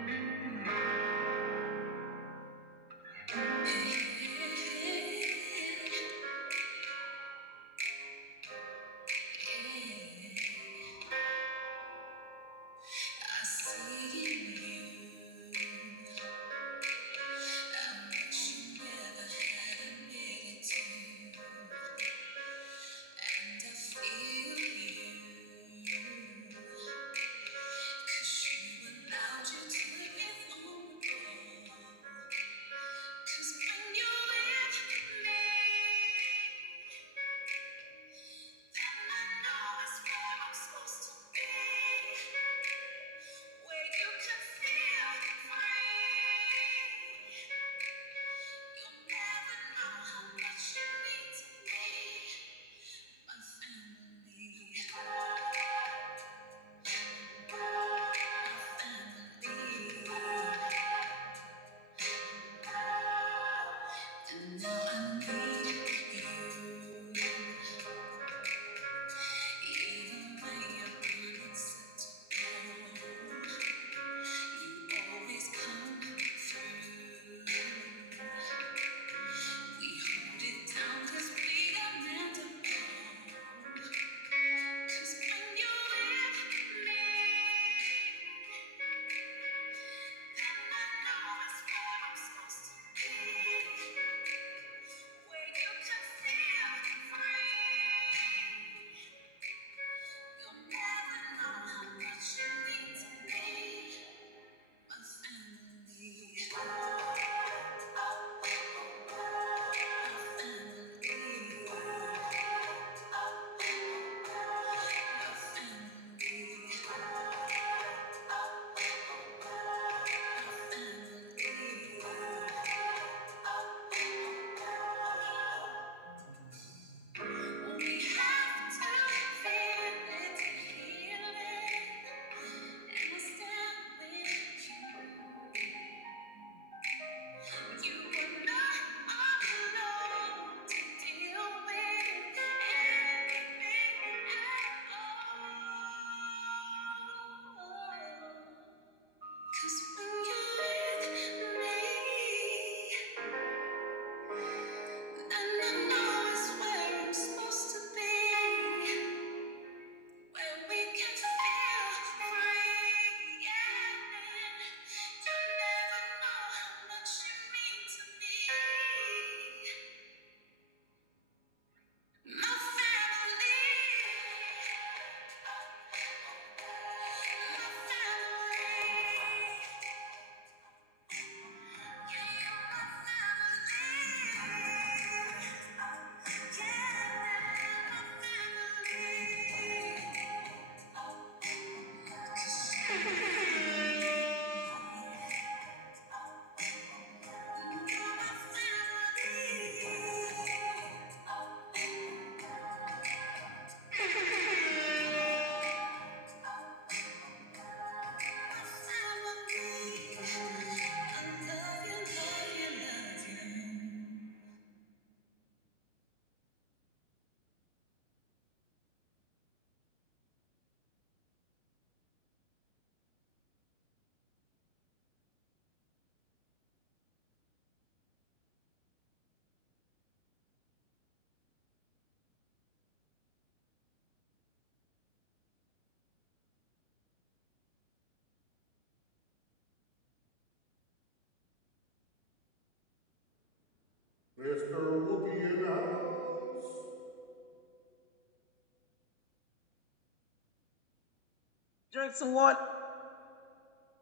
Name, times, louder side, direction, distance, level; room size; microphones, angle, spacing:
voice 1, 0.0-104.6 104.9-148.7 149.2-160.0 160.3-169.8 170.1-170.2 172.2-180.3 180.6-180.8 181.1-214.3, right 2 dB, 40° right, 0.7 m, -38 dB
sound 1, 6.8-7.4 10.7-13.5, equal, ahead, 1.1 m, -56 dB
voice 2, 244.4-246.8, equal, 20° right, 1.4 m, -34 dB
voice 3, 251.9-252.6, left 7 dB, 55° left, 0.5 m, -28 dB
12.5 x 6.9 x 5.4 m
hypercardioid pair, 175°, 39 cm